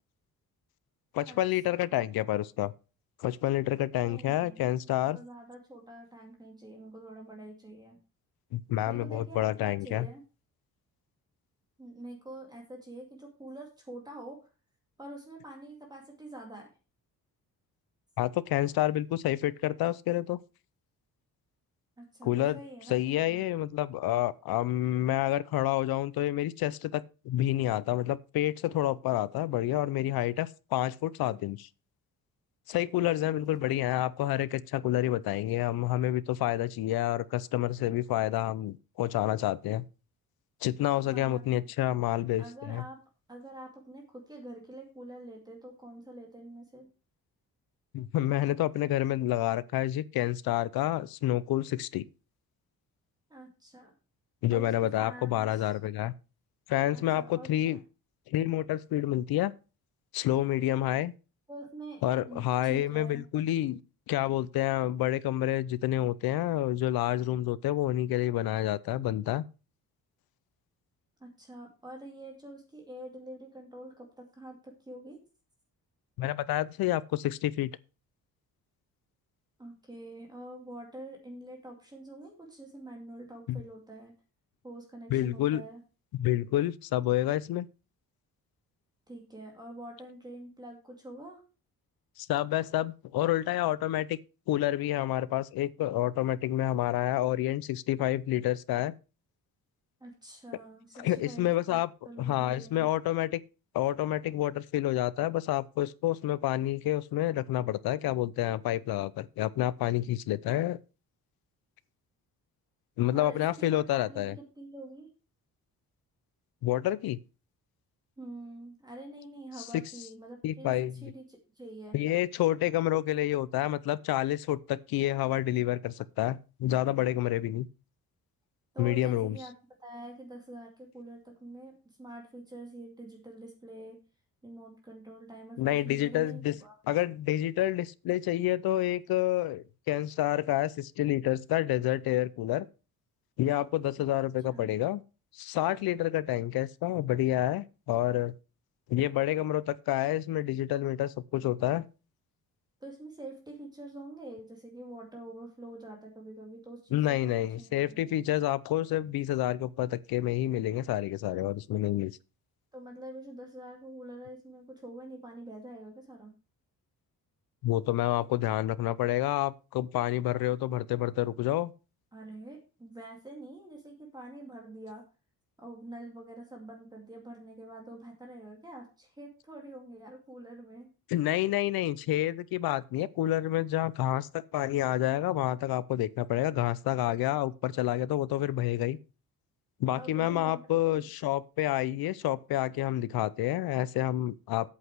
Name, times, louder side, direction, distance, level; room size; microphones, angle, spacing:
voice 1, 1.1-2.7 3.2-5.2 8.5-10.1 18.2-20.4 22.2-22.6 22.9-31.7 32.7-39.8 40.6-42.8 47.9-52.0 54.4-56.1 56.7-57.8 58.3-59.5 60.1-61.1 62.0-63.8 64.1-69.4 76.2-77.7 83.5-83.6 85.1-85.6 86.1-87.7 92.2-94.2 94.5-98.9 101.0-101.9 102.2-103.4 103.7-110.8 113.0-114.4 116.6-117.2 119.7-119.8 120.4-121.1 121.9-127.7 128.8-129.4 135.6-136.6 136.9-142.7 143.4-145.0 145.3-148.3 148.9-151.9 156.9-162.1 167.6-171.7 181.1-189.0 189.8-194.7, left 14 dB, 85° left, 0.7 m, -29 dB
voice 2, 3.9-4.7 5.1-8.0 8.8-10.2 11.8-14.4 15.0-16.7 22.0-23.0 23.2-23.4 33.2-33.3 41.0-41.6 42.4-43.0 43.3-46.9 53.3-53.9 54.5-55.6 56.9-57.8 61.5-63.2 71.2-75.2 79.6-84.1 84.6-85.8 89.1-91.4 100.0-102.9 113.1-114.2 114.6-115.1 118.2-120.7 121.0-122.0 128.7-129.5 129.8-134.0 134.4-136.8 144.5-144.7 152.8-158.1 162.7-166.3 172.1-175.0 175.6-180.9 189.9-191.1, right 1 dB, 10° right, 2.3 m, -46 dB
8.5 x 7.9 x 4.6 m
cardioid pair, 180°, 35 cm